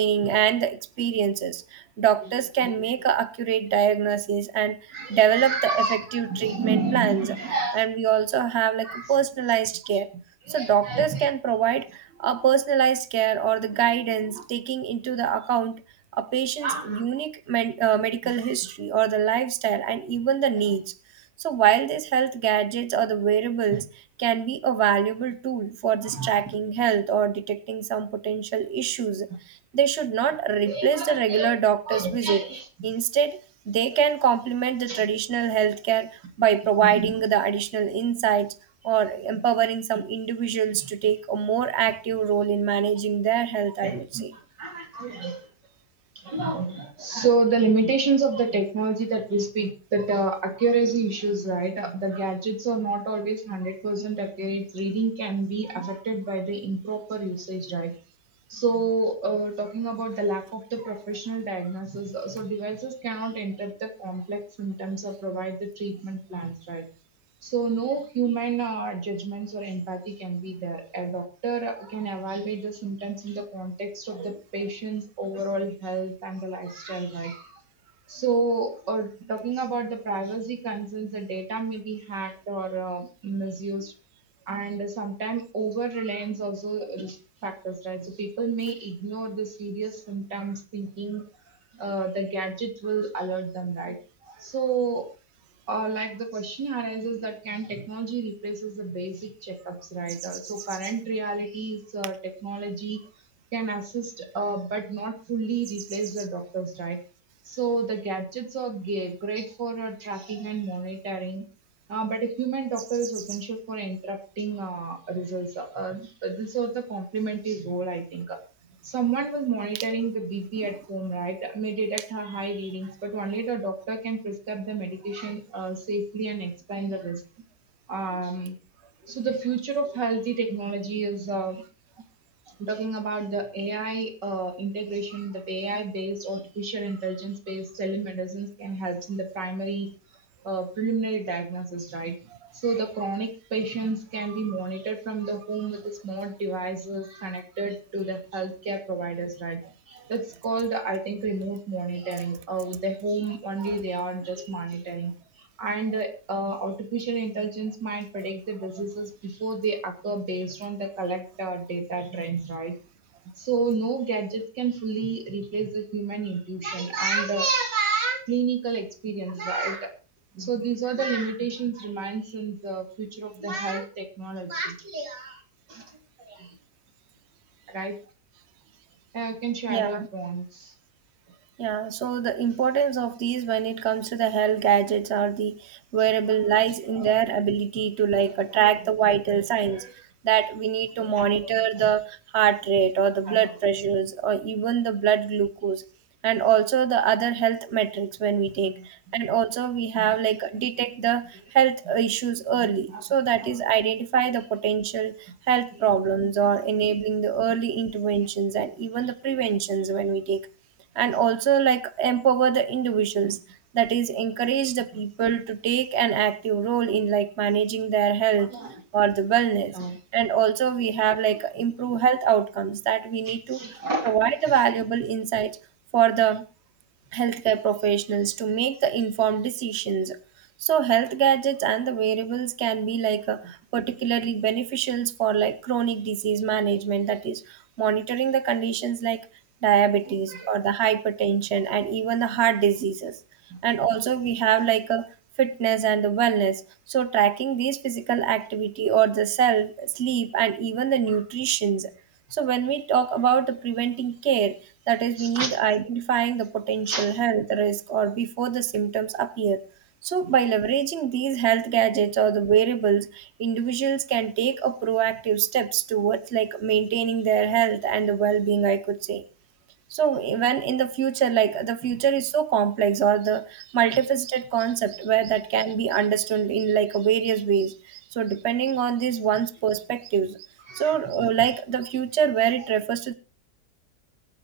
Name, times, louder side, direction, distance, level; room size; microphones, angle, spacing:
voice 1, 0.0-4.8 5.1-7.3 7.7-10.1 10.5-15.8 16.1-20.9 21.4-23.8 24.2-29.3 29.7-32.4 32.8-33.4 33.7-38.5 38.8-44.3 153.6-153.8 179.7-180.1 181.6-189.9 190.2-195.8 196.2-210.4 211.0-213.4 213.7-218.5 218.9-219.8 220.1-223.6 224.0-225.6 225.9-226.4 227.1-230.2 230.6-239.2 239.6-243.2 243.6-245.1 245.4-251.9 252.3-254.6 254.9-259.6 260.0-269.2 269.9-280.4 280.7-283.1, right 9 dB, 50° right, 0.9 m, -24 dB
voice 2, 2.2-2.7 4.9-7.8 8.8-9.2 10.5-11.3 14.4-14.5 16.6-17.0 18.2-18.5 20.6-20.7 23.7-23.8 26.0-26.4 30.7-31.5 31.9-32.7 34.9-35.1 36.8-37.2 40.7-40.8 43.8-45.5 46.1-58.0 58.5-66.9 67.4-77.6 78.1-83.9 84.5-91.2 91.7-94.0 94.2-95.1 95.7-103.0 103.5-107.0 107.4-111.4 111.9-118.4 118.8-127.2 127.9-128.6 129.0-131.6 132.5-139.9 140.4-142.2 142.5-149.6 149.9-162.8 163.4-169.9 170.3-175.4 175.7-176.0 176.2-176.6 177.7-178.0 179.1-180.7 186.9-187.2 188.2-188.7 189.0-189.9 191.0-191.4 191.8-191.9 193.2-193.5 198.6-198.9 200.0-200.4 202.5-203.0 203.4-203.6 214.9-215.0 218.4-218.8 219.7-220.0 223.3-224.1 240.1-240.5 243.5-243.6 251.1-251.2 255.2-255.6 256.9-257.2 275.2-275.4 280.7-281.1, right 4 dB, 80° right, 3.4 m, -30 dB
24.0 x 9.7 x 3.0 m
omnidirectional pair, 1.9 m